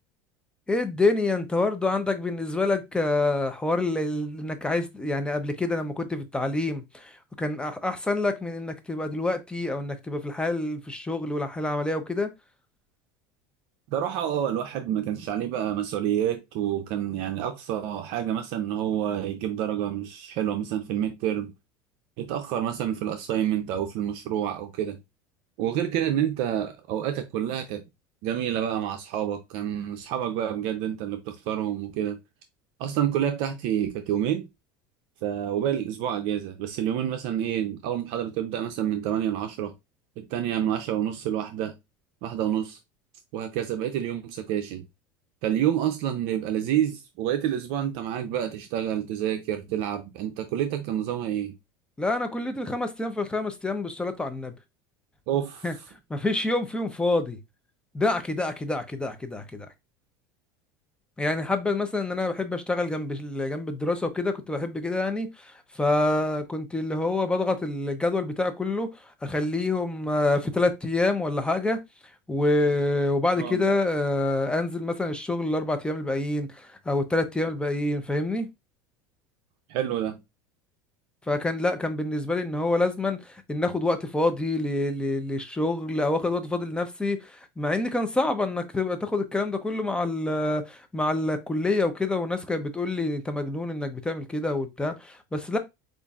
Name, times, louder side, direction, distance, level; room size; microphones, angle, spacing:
voice 1, 0.7-12.3 52.0-54.5 55.6-55.7 56.1-57.4 57.9-59.7 61.2-71.8 72.3-78.5 81.3-95.6, left 2 dB, 10° left, 0.5 m, -27 dB
voice 2, 13.9-21.5 22.2-25.0 25.6-27.8 28.2-32.2 32.8-34.5 35.2-39.7 40.2-41.7 42.2-42.8 43.3-44.9 45.4-51.6 55.3-55.7 73.4-73.6 79.7-80.2, right 10 dB, 65° right, 0.5 m, -28 dB
5.2 x 2.5 x 2.3 m
supercardioid pair, 120°, 11 cm